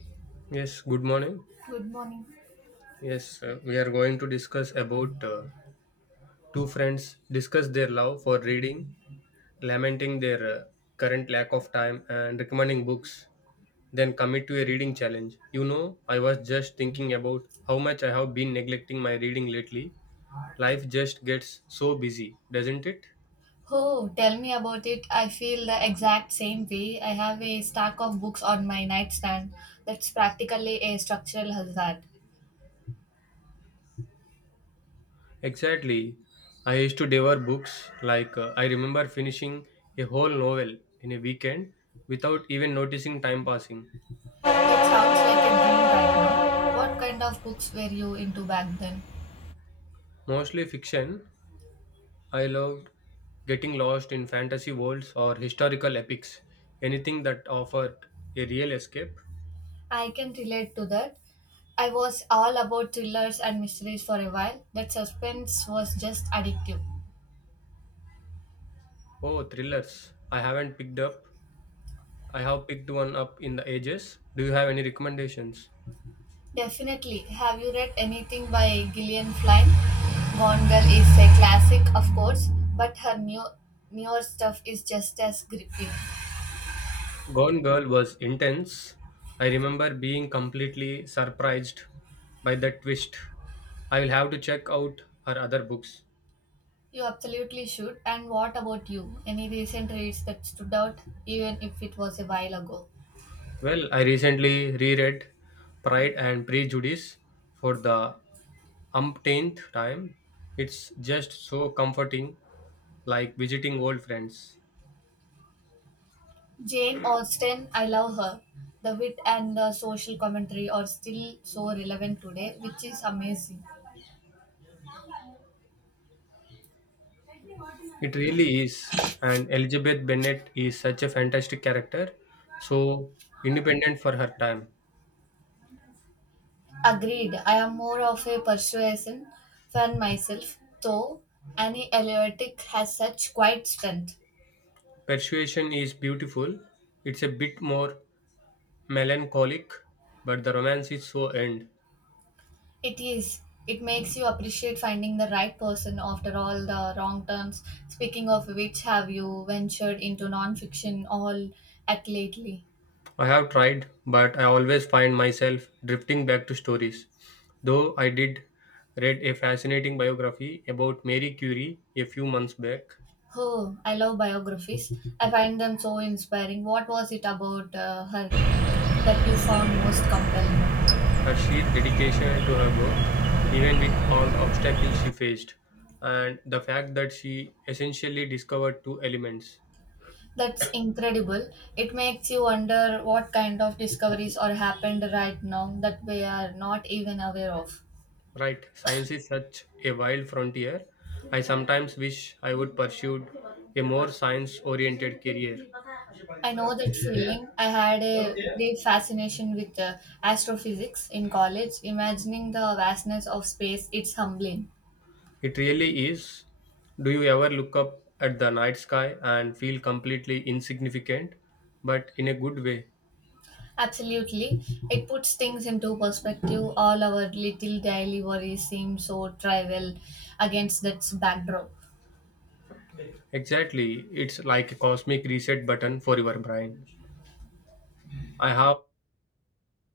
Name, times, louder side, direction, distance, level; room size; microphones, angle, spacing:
voice 1, 0.5-1.4 3.0-5.5 6.5-8.8 9.6-10.7 11.0-13.2 13.9-19.9 20.6-23.0 35.4-36.1 36.7-39.6 40.0-41.7 42.1-43.8 50.3-51.2 52.3-52.9 53.5-56.4 56.8-58.0 58.4-59.1 69.2-71.2 72.3-75.6 87.3-88.9 89.4-91.9 92.4-93.3 93.9-96.0 103.6-105.3 105.8-107.1 107.6-108.2 108.9-110.1 110.6-112.3 113.1-114.5 116.9-117.2 128.0-129.0 129.2-132.2 132.6-133.1 133.4-134.7 145.1-146.6 147.0-148.0 148.9-149.8 150.2-151.7 163.2-167.3 167.6-168.4 169.0-172.8 174.7-175.3 181.2-183.0 183.5-185.5 186.0-189.5 190.0-190.1 190.6-190.7 197.6-197.7 198.4-200.8 201.1-207.4 208.1-208.6 212.1-212.2 215.4-216.4 217.0-221.3 221.8-222.8 224.5-225.0 232.7-236.8 238.1-238.7, left 2 dB, 65° left, 0.7 m, -27 dB
voice 2, 1.7-2.3 5.0-5.2 6.5-6.6 20.3-20.5 23.7-32.0 44.7-46.4 46.7-49.0 59.9-61.1 61.8-67.0 76.5-83.5 83.9-87.3 96.9-101.0 101.3-102.8 103.4-103.6 116.6-123.9 124.7-125.3 127.3-128.0 128.9-129.1 132.5-132.7 136.7-139.3 139.7-140.5 140.8-141.2 141.6-144.1 152.8-153.4 153.7-161.5 161.9-162.6 173.3-174.9 175.2-178.5 179.0-180.7 190.4-197.8 198.8-199.1 206.4-214.7 223.8-224.6 224.9-231.7 238.1-238.2, right 2 dB, 15° right, 1.0 m, -26 dB
sound 1, 44.4-47.1 47.6-48.1, left 3 dB, 35° left, 0.3 m, -20 dB
sound 2, 178.3-185.1, right 3 dB, 50° right, 0.5 m, -22 dB
4.1 x 2.4 x 2.5 m
head